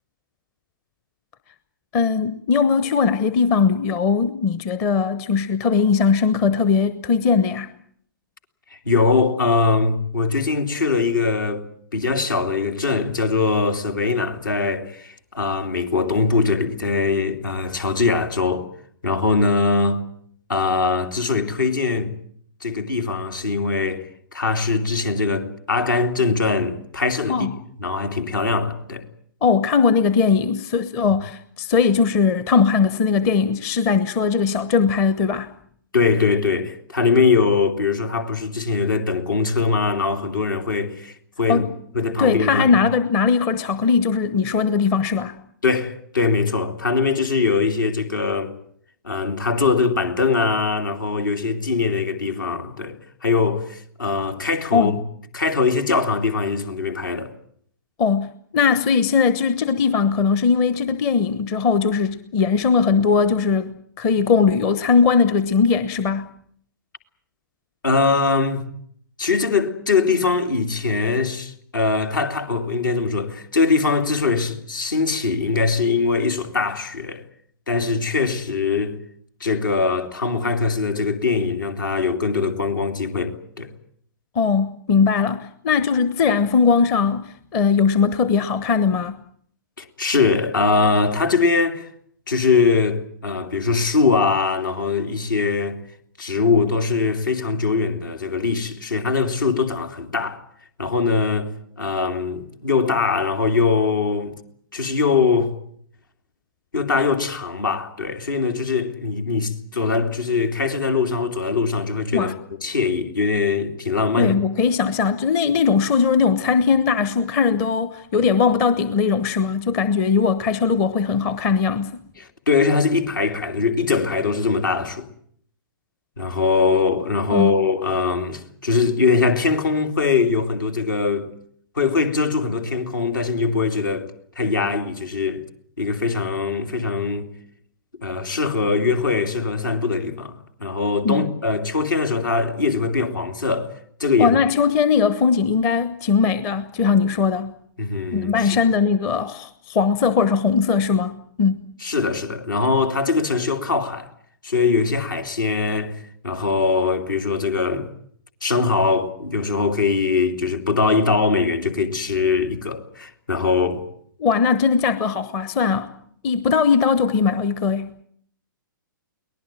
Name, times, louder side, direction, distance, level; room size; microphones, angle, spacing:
voice 1, 1.9-7.7 27.3-27.5 29.4-35.5 41.5-41.7 42.2-45.4 54.7-55.0 58.0-66.3 84.3-89.2 112.1-112.4 114.2-122.0 127.3-127.5 141.0-141.3 144.2-147.5 148.1-151.6 164.2-165.9 166.2-167.9, left 5 dB, 25° left, 1.0 m, -19 dB
voice 2, 8.7-11.6 11.9-18.7 19.0-20.0 20.5-22.1 22.6-27.5 27.8-29.0 35.9-41.7 41.9-42.7 45.6-48.5 49.0-53.0 53.2-54.9 55.3-57.3 67.8-68.6 69.2-77.2 77.7-79.0 79.4-83.7 89.8-91.9 92.3-95.8 96.2-100.4 100.8-101.5 101.8-104.3 104.7-105.5 106.7-112.3 112.6-114.3 122.2-125.1 126.2-131.3 131.7-134.1 134.4-135.4 135.8-137.3 138.0-143.7 144.0-144.4 147.8-148.6 151.8-154.1 154.4-156.0 156.2-157.9 158.4-163.8, left 4 dB, 65° left, 3.0 m, -21 dB
23.0 x 19.5 x 9.1 m
figure-of-eight pair, 120°, 11 cm